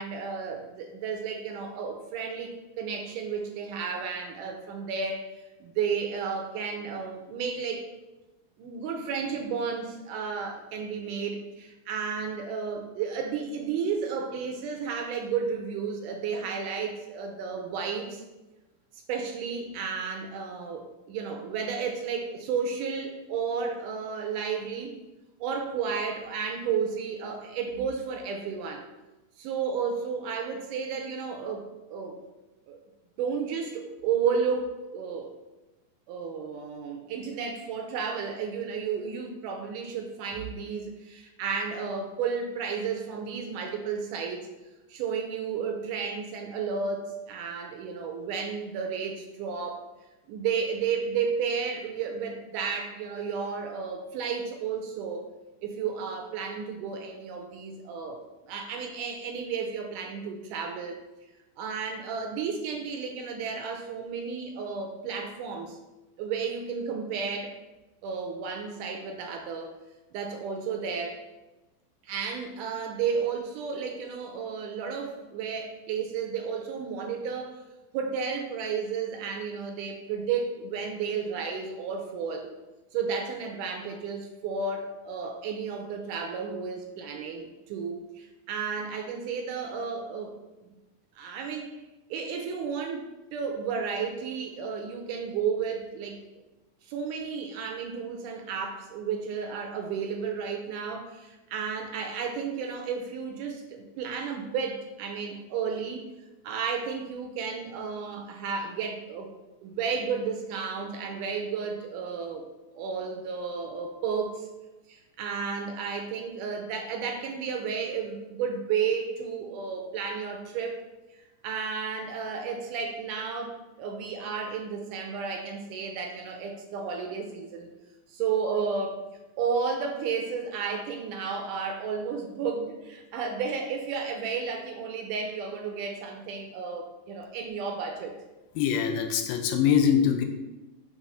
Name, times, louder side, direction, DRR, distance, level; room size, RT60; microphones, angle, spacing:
voice 1, 0.0-7.9 8.6-18.2 18.9-25.0 25.4-28.8 29.4-32.2 32.7-32.8 33.2-35.3 36.1-44.5 44.9-49.8 50.3-55.2 55.6-61.0 61.6-65.8 66.2-67.5 68.0-69.7 70.1-71.2 72.0-77.5 77.9-82.5 82.9-90.4 90.6-90.7 91.2-91.7 92.1-93.1 93.3-96.2 96.8-106.0 106.4-109.3 109.6-112.5 112.8-114.5 114.9-120.8 121.4-127.7 128.1-129.0 129.4-138.2, right 6 dB, 80° right, 3 dB, 2.0 m, -32 dB
voice 2, 138.6-140.2, left 8 dB, 80° left, 5 dB, 2.2 m, -23 dB
6.1 x 3.9 x 5.5 m, 1.1 s
omnidirectional pair, 4.2 m